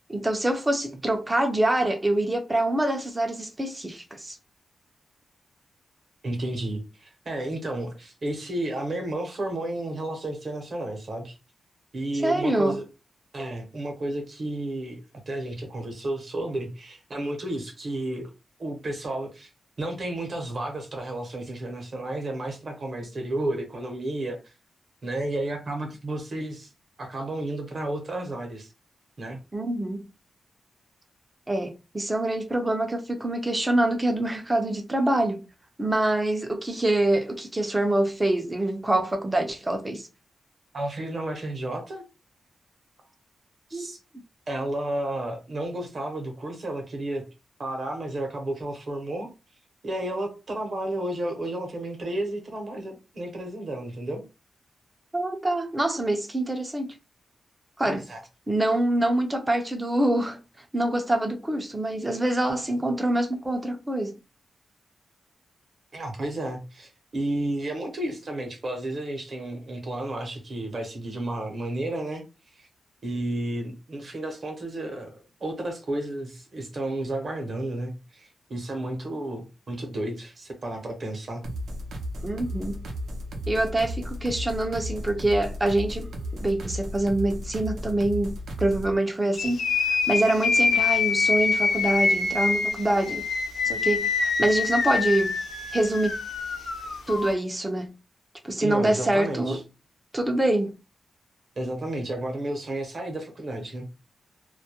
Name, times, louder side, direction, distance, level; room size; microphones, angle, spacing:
voice 1, 0.1-4.4 12.2-12.8 29.5-30.1 31.5-35.4 35.8-40.1 43.7-43.9 55.1-56.9 57.8-58.0 58.5-60.4 60.7-64.1 82.2-82.8 83.5-93.2 93.6-95.3 95.7-96.1 97.1-97.9 98.4-99.6 100.1-100.8, right 1 dB, 15° right, 0.4 m, -25 dB
voice 2, 6.2-11.3 11.9-12.8 13.3-18.3 18.6-19.5 19.8-24.5 25.0-26.7 27.0-28.7 29.2-29.4 40.7-42.0 43.7-44.0 44.5-47.2 47.6-49.3 49.8-54.2 57.8-58.2 65.9-72.2 72.6-72.7 73.0-81.4 98.6-99.6 101.6-103.9, right 1 dB, 40° right, 0.7 m, -32 dB
sound 1, 81.4-88.9, equal, 85° right, 0.5 m, -34 dB
sound 2, 89.3-97.3, left 4 dB, 70° left, 0.5 m, -25 dB
2.2 x 2.0 x 2.8 m
wide cardioid pair, 180°, 0 cm